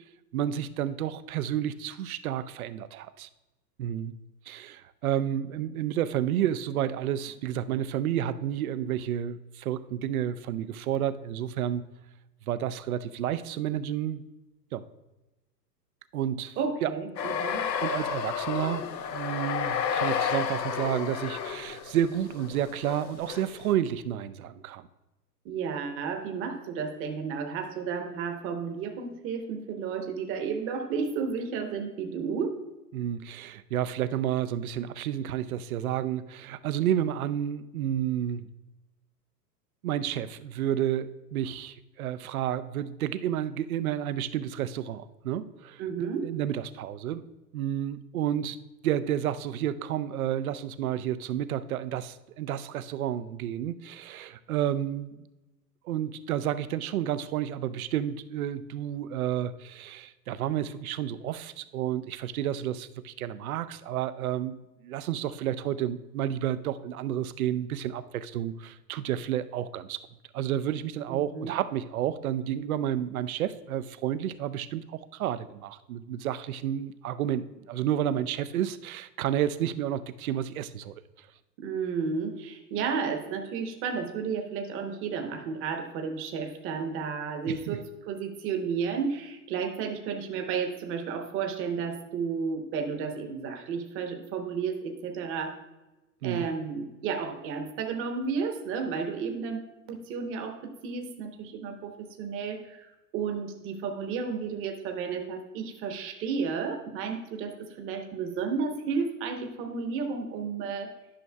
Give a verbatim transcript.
man sich dann doch persönlich zu stark verändert hat. Mhm. Ähm, im im mit der Familie ist so weit alles wie gesagt, meine Familie hat nie irgendwelche verrückten Dinge von mir gefordert. Insofern war das relativ leicht zu managen. Ja, und ja, Okay, mhm. und als Erwachsener, hm, kann ich zusammenfassend sagen, dass ich sehr gut und sehr klar und auch sehr freundlich „Nein“ sagen kann. Ja, wie machst du das denn genau? Hast du da 'n paar Formulierungshilfen für Leute, die da eben noch nicht so sicher sind wie du? Hm, ja, vielleicht noch mal so 'n bisschen abschließend kann ich das ja sagen. Also, nehmen wir mal an, hm mein Chef würde mich, äh, fra würde der geht immer geht immer in ein bestimmtes Restaurant, ne, Mhm. in der Mittagspause. Hm, und der der sagt so: „Hier, komm, äh, lass uns mal hier zum Mittag da in das in das Restaurant gehen.“ Ähm, und da sage ich dann schon ganz freundlich, aber bestimmt: „Äh, du, äh, da waren wir jetzt wirklich schon so oft und ich verstehe, dass du das wirklich gerne magst, aber, ähm, lass uns doch vielleicht heute mal lieber doch in 'n anderes gehen. 'N bisschen Abwechslung tut ja vielleicht auch ganz gut.“ Also, da würde ich mich dann auch und Mhm. habe mich auch dann gegenüber meinem meinem Chef, äh, freundlich, aber bestimmt auch grade gemacht mit mit sachlichen Argumenten. Also, nur weil er mein Chef ist, kann er jetzt nicht mir auch noch diktieren, was ich essen soll. Mhm. Ja, ist natürlich spannend. Das würde ja vielleicht auch nicht jeder machen, grade vor dem Chef dann da sich so zu positionieren. Gleichzeitig könnte ich mir aber jetzt zum Beispiel auch vorstellen, dass du, wenn du das eben sachlich versch formulierst et cetera, Mhm. ähm, ja auch ernster genommen wirst, ne, weil du eben dann Position ja auch beziehst, natürlich immer professionell. Und die Formulierung, die du jetzt verwendet hast: „Ich verstehe“, meinst du, das ist vielleicht 'ne besonders hilfreiche Formulierung, um, äh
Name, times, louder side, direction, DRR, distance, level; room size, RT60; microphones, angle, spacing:
voice 1, 0.3-3.3 3.8-4.2 4.5-11.9 12.5-14.2 14.7-14.8 16.1-16.9 17.8-24.9 32.9-38.5 39.8-45.8 46.2-47.3 47.5-48.6 48.8-55.2 55.8-64.5 64.8-70.0 70.3-81.3 87.5-87.8 96.2-96.5, right 10 dB, 60° right, 14 dB, 0.6 m, -31 dB
voice 2, 16.6-17.6 25.4-32.5 45.8-46.3 71.1-71.5 81.6-95.6 96.2-102.9 103.1-110.9, right 5 dB, 25° right, 4 dB, 1.0 m, -32 dB
sound 1, 17.2-23.7, left 7 dB, 80° left, 0.8 m, -31 dB
11.0 x 6.1 x 2.3 m, 1.0 s
hypercardioid pair, 110°, 50 cm